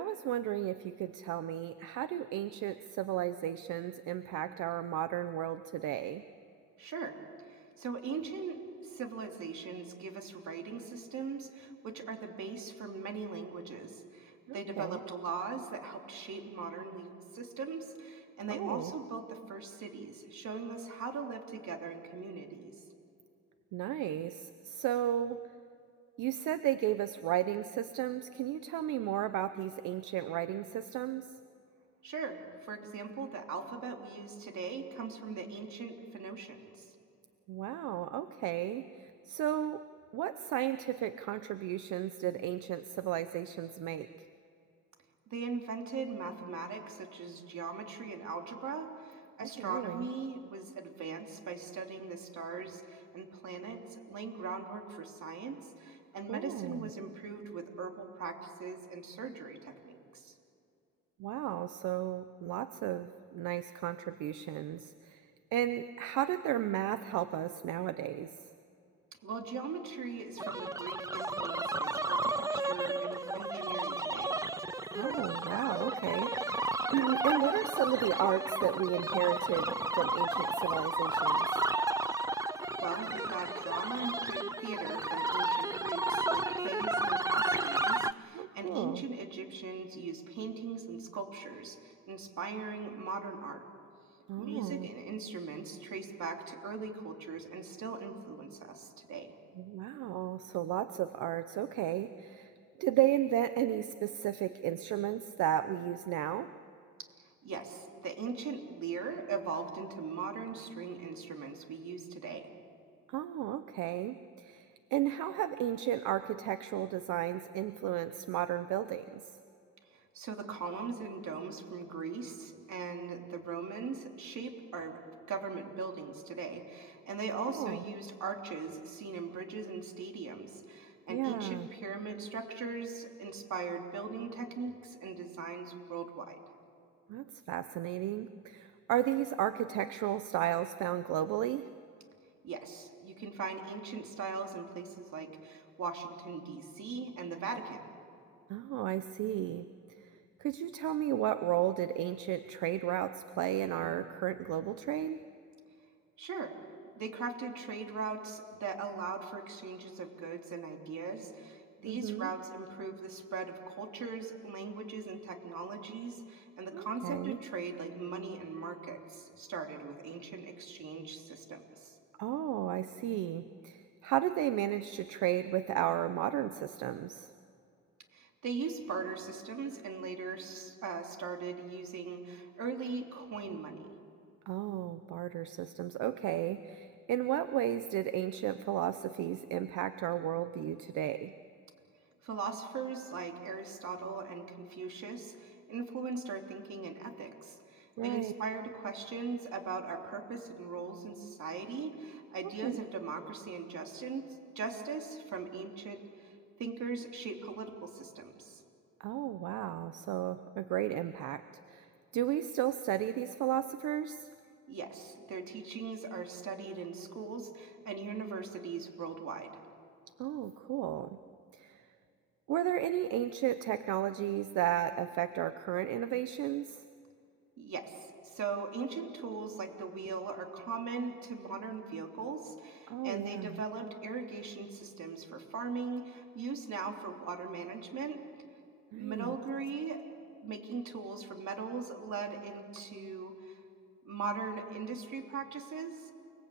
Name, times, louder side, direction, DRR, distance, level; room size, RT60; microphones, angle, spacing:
voice 1, 0.0-6.2 14.5-15.0 18.5-18.9 23.7-25.4 26.2-31.3 37.5-39.8 40.1-44.1 49.4-50.1 56.3-56.9 61.2-68.3 75.0-81.6 88.3-89.0 94.3-94.9 99.5-102.5 102.8-106.5 113.1-119.2 127.5-127.8 131.1-131.7 137.1-141.7 148.5-149.7 150.0-155.2 161.8-162.3 166.7-167.4 172.2-177.3 184.5-191.3 198.0-198.3 202.4-202.8 209.0-211.4 211.7-214.3 220.2-221.2 221.5-221.8 222.5-226.8 232.9-233.6 238.9-239.3, right 13 dB, 85° right, 12 dB, 0.8 m, -34 dB
voice 2, 6.8-7.2 7.5-22.7 32.0-36.9 45.3-60.4 69.2-74.4 82.8-93.6 94.4-99.3 107.4-112.5 119.9-125.0 125.3-136.4 142.4-147.9 156.2-156.6 157.0-172.0 178.1-183.9 192.2-204.3 204.6-206.3 206.6-208.6 214.7-219.5 227.6-238.2 238.9-240.0 240.4-243.6 244.0-246.1, right 5 dB, 70° right, 3 dB, 3.4 m, -40 dB
sound 1, 70.4-88.1, right 2 dB, 10° right, 0.5 m, -33 dB
29.0 x 21.0 x 8.6 m, 2.5 s
cardioid pair, 90°, 30 cm